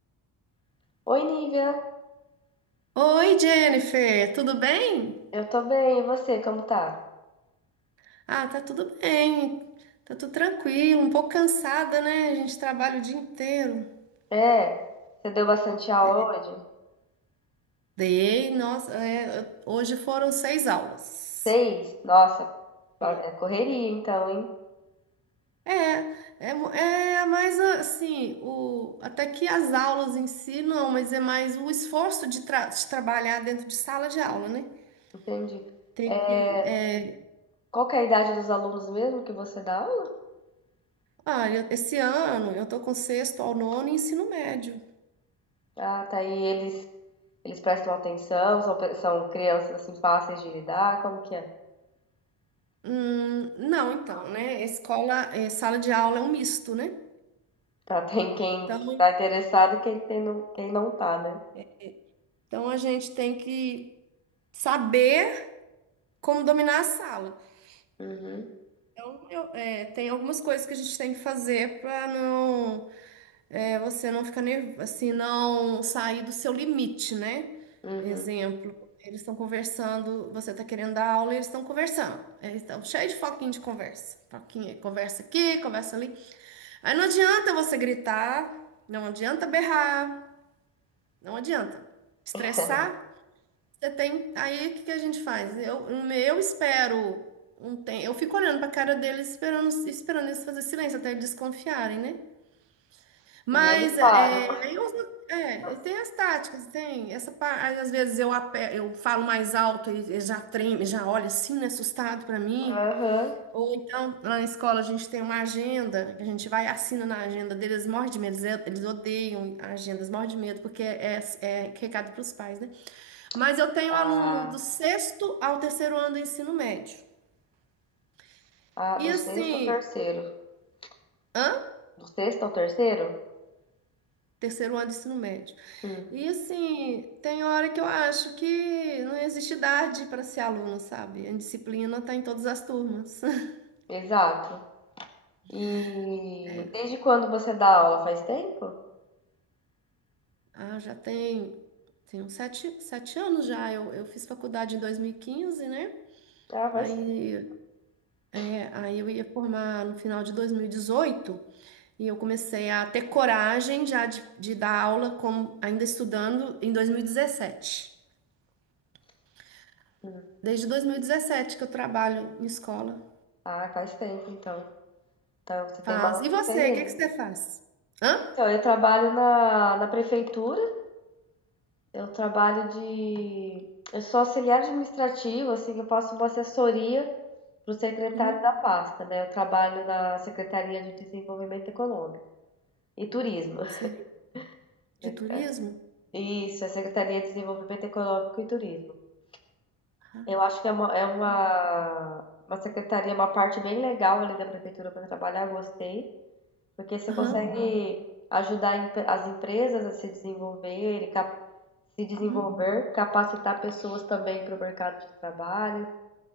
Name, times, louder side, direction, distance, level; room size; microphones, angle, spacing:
voice 1, 1.1-1.9 5.3-7.0 14.3-14.8 15.2-16.6 21.4-22.5 23.0-24.5 35.3-35.6 36.1-36.7 37.7-40.1 45.8-46.8 47.4-51.5 57.9-61.4 68.0-68.4 77.8-78.3 92.3-92.8 103.5-104.6 105.6-105.7 112.6-113.4 123.3-123.4 123.9-124.5 128.8-130.3 132.2-133.1 135.8-136.0 143.9-144.6 145.0-145.1 145.5-148.7 156.5-156.9 158.4-158.5 170.0-170.2 173.4-174.7 175.5-176.2 176.5-176.8 178.4-180.7 181.9-183.6 183.9-187.1 187.7-192.1 193.0-193.9 194.3-194.5 195.0-195.4 196.1-198.8 200.3-202.2 202.5-206.0 206.9-208.0 208.3-211.3 212.0-214.9 215.2-215.9, left 1 dB, 10° left, 1.5 m, -26 dB
voice 2, 3.0-5.2 8.3-9.6 10.1-13.9 16.0-16.1 18.0-21.4 23.0-23.2 25.7-34.7 36.0-37.2 41.3-44.8 52.8-57.0 58.7-59.0 61.5-61.9 62.5-63.9 64.6-65.5 66.2-67.4 67.7-67.8 69.0-77.5 78.0-78.7 79.0-84.0 84.3-88.6 88.9-90.2 91.2-91.8 92.4-93.0 93.8-97.2 97.6-102.2 103.3-112.8 113.5-127.0 129.0-129.8 131.3-131.7 134.4-143.5 145.6-146.0 146.5-146.7 150.5-151.6 152.1-156.0 156.7-157.5 158.3-167.9 169.5-169.6 170.4-173.0 175.8-177.4 178.0-178.3 188.1-188.4 193.8-194.0 195.0-195.8 200.1-200.3 201.2-201.4 207.1-207.4 212.2-212.5, right 10 dB, 70° right, 1.1 m, -28 dB
15.0 x 9.9 x 7.2 m
cardioid pair, 160°, 44 cm